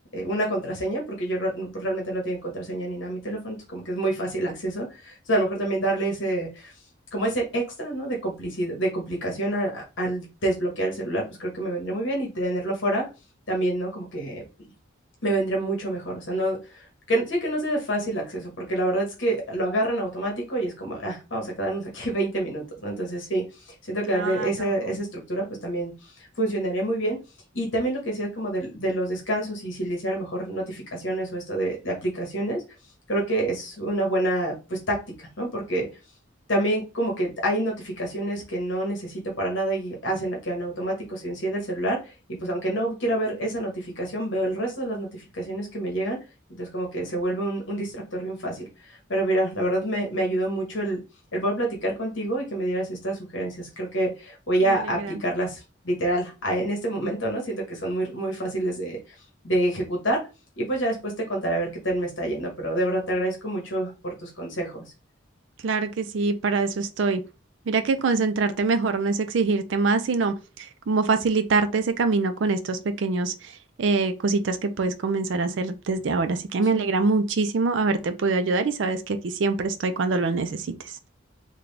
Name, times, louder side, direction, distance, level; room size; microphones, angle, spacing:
voice 1, 0.1-6.7 7.1-13.0 13.5-14.4 15.2-27.2 27.5-32.6 33.1-35.9 36.5-42.1 42.4-46.2 46.5-51.0 51.3-59.1 59.4-60.2 60.6-64.8 76.7-76.8, right 1 dB, 70° left, 1.1 m, -27 dB
voice 2, 24.1-24.7 54.6-55.2 65.6-67.2 67.7-81.0, right 3 dB, 70° right, 0.4 m, -24 dB
3.8 x 2.3 x 3.3 m
head